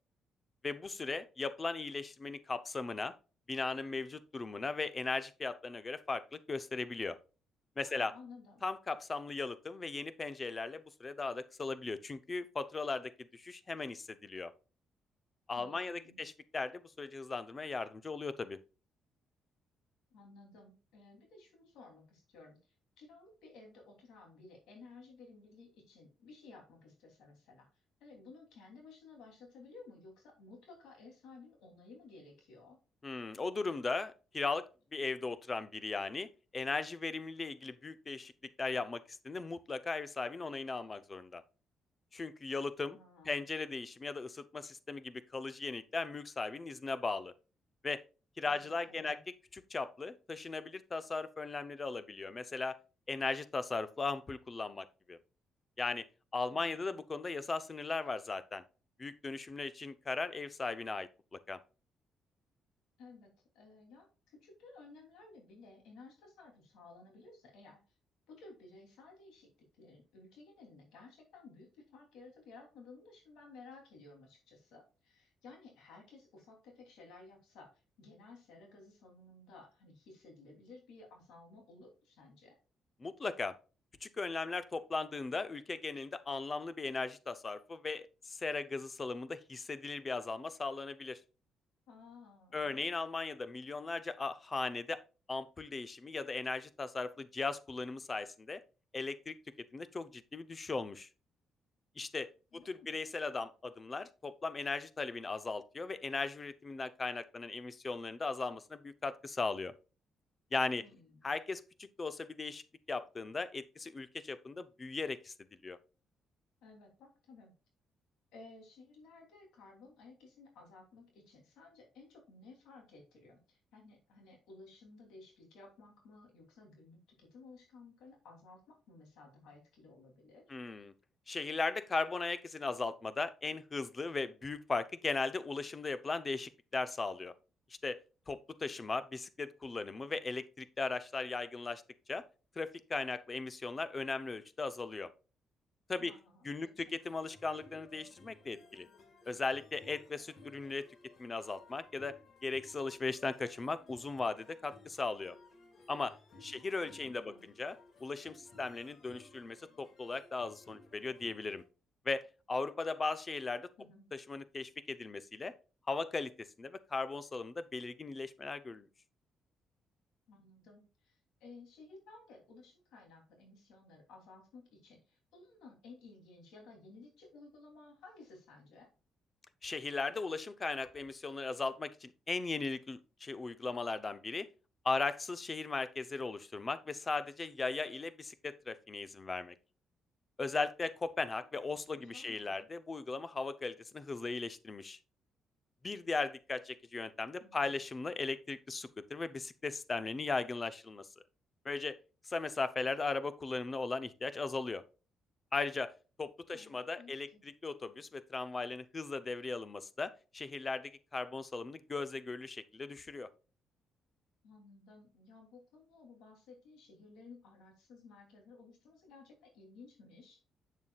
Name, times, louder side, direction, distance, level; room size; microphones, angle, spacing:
voice 1, 0.6-3.1 3.5-7.2 7.8-8.1 8.6-14.5 15.5-18.6 33.0-38.3 38.6-41.4 42.1-43.0 43.2-47.3 47.8-48.0 48.4-49.2 49.5-52.8 53.1-55.2 55.8-56.1 56.3-58.6 59.0-61.6 83.0-83.6 84.0-91.2 92.5-95.0 95.3-98.6 98.9-99.4 99.7-101.1 102.0-109.7 110.5-110.8 111.2-112.6 112.9-115.3 115.6-115.8 130.5-130.9 131.3-137.3 137.8-138.0 138.3-141.8 142.1-142.2 142.6-145.1 145.9-146.2 146.4-148.9 149.3-152.2 152.4-155.4 155.9-156.1 156.4-157.8 158.0-161.6 162.0-163.7 164.1-165.5 165.9-166.3 166.6-168.9 179.6-184.5 184.8-189.5 190.4-195.0 195.8-201.1 201.6-202.0 202.2-204.8 205.5-205.9 206.2-213.3, left 3 dB, 30° left, 0.7 m, -38 dB
voice 2, 7.8-8.6 15.6-16.3 20.1-22.6 23.0-27.7 28.0-32.8 42.8-43.5 48.4-49.2 56.5-57.0 63.0-63.3 63.5-67.8 68.3-69.5 69.8-77.7 78.0-82.6 91.9-92.9 102.5-102.9 110.8-111.3 116.6-117.5 118.3-130.6 146.0-147.0 156.5-157.5 163.8-164.0 170.3-178.9 191.8-192.5 197.4-197.8 206.5-207.4 214.4-220.4, left 3 dB, 85° left, 3.0 m, -56 dB
sound 1, 147.0-161.7, left 3 dB, 55° left, 1.8 m, -59 dB
8.2 x 7.1 x 2.4 m
cardioid pair, 90°, 0 cm